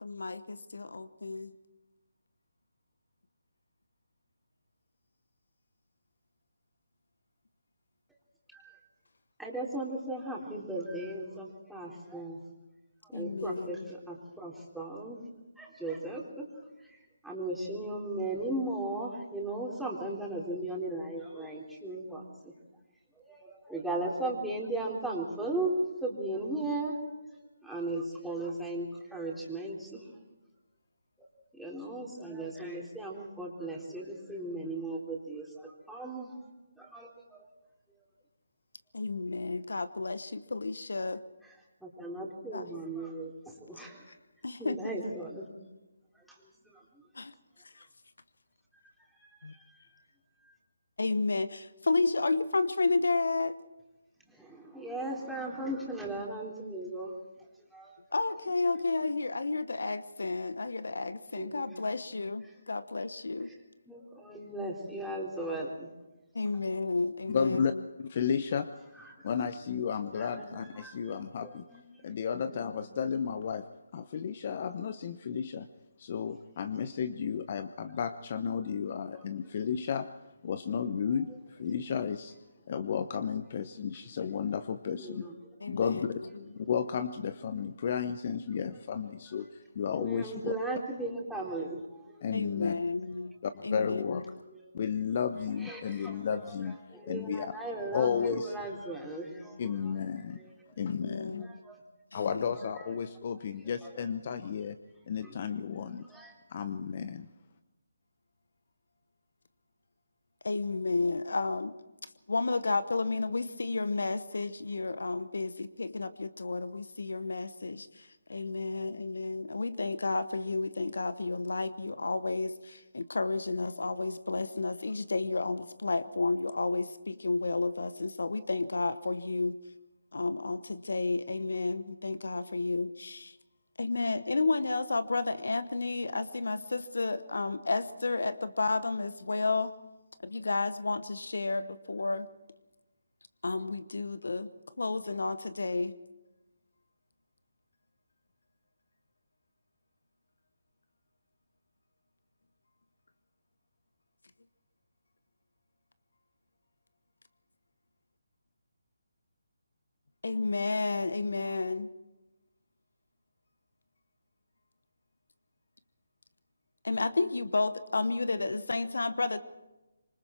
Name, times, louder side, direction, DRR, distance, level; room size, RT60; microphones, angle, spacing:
voice 1, 0.0-1.5 13.1-13.9 38.9-41.2 42.5-42.6 44.1-44.2 44.4-45.0 47.1-47.3 47.7-47.9 49.4-49.5 51.0-53.6 58.1-63.5 66.3-67.7 85.6-86.4 92.3-93.3 93.6-94.2 100.9-101.5 102.1-102.4 110.4-111.7 112.3-129.6 130.1-133.3 133.8-139.7 140.2-142.3 143.4-144.5 144.8-145.9 160.2-161.9 166.8-169.4, left 3 dB, 75° left, 14 dB, 1.1 m, -31 dB
voice 2, 9.4-12.4 13.0-15.2 15.6-22.5 23.1-27.0 27.6-30.2 31.2-31.3 31.5-36.4 36.8-37.5 41.4-41.5 41.8-44.1 44.6-45.5 46.3-47.0 49.2-49.8 50.4-50.5 54.3-57.1 57.7-57.9 61.4-61.7 62.4-62.5 63.4-63.5 63.9-65.9 69.0-69.2 70.2-71.8 72.4-72.7 79.1-79.2 80.8-80.9 84.9-85.4 86.3-86.4 90.0-92.3 94.5-94.7 95.6-100.5 101.4-101.8 102.6-102.9 103.7-103.9 105.2-105.3 106.1-106.3, right 2 dB, ahead, -4 dB, 3.8 m, -37 dB
voice 3, 67.3-67.7 68.0-68.7 69.2-71.6 72.0-73.7 73.9-75.7 76.0-80.1 80.4-82.3 82.7-85.3 85.7-86.2 86.6-90.5 92.2-92.7 93.4-94.3 94.7-96.8 97.0-97.5 97.9-98.5 99.6-100.4 100.8-101.4 102.1-104.8 105.1-106.0 106.5-107.3, left 7 dB, 40° left, 11 dB, 0.9 m, -33 dB
26.5 x 24.5 x 4.5 m, 1.1 s
figure-of-eight pair, 155°, 0 cm